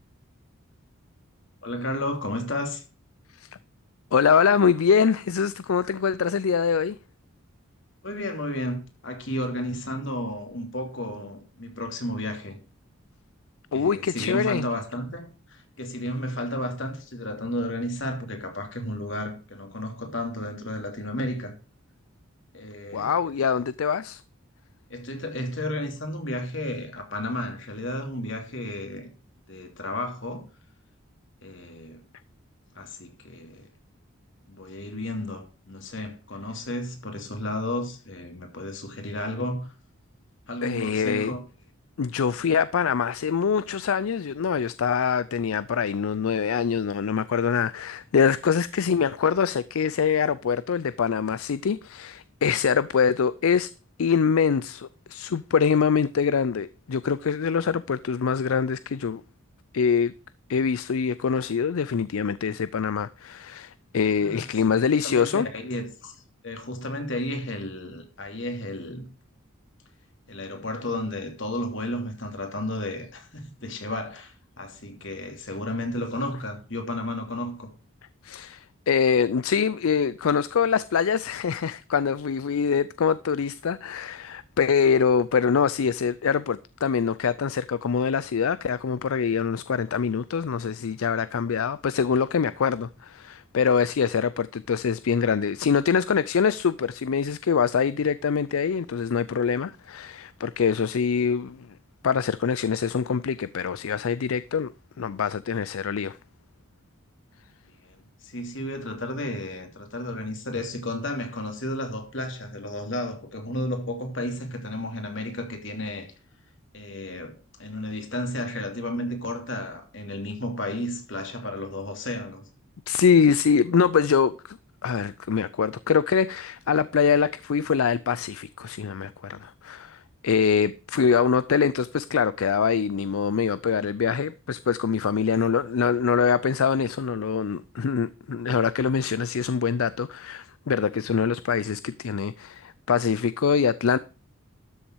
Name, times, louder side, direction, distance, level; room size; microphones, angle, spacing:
voice 1, 1.6-2.8 8.0-12.6 13.7-21.5 22.5-23.2 24.9-29.1 29.5-30.5 31.4-32.0 32.7-33.7 34.5-39.7 40.5-41.4 64.2-64.5 65.0-66.2 66.4-69.1 70.3-77.7 107.8-116.1 116.7-122.4, left 1 dB, 60° left, 2.9 m, -32 dB
voice 2, 4.1-7.0 13.7-14.6 22.9-24.2 40.6-41.3 42.0-53.7 54.0-59.2 59.7-60.1 60.5-65.5 78.2-101.7 102.0-104.7 105.0-106.2 122.9-124.6 124.8-144.0, left 6 dB, 75° left, 0.4 m, -24 dB
12.5 x 7.2 x 4.7 m
head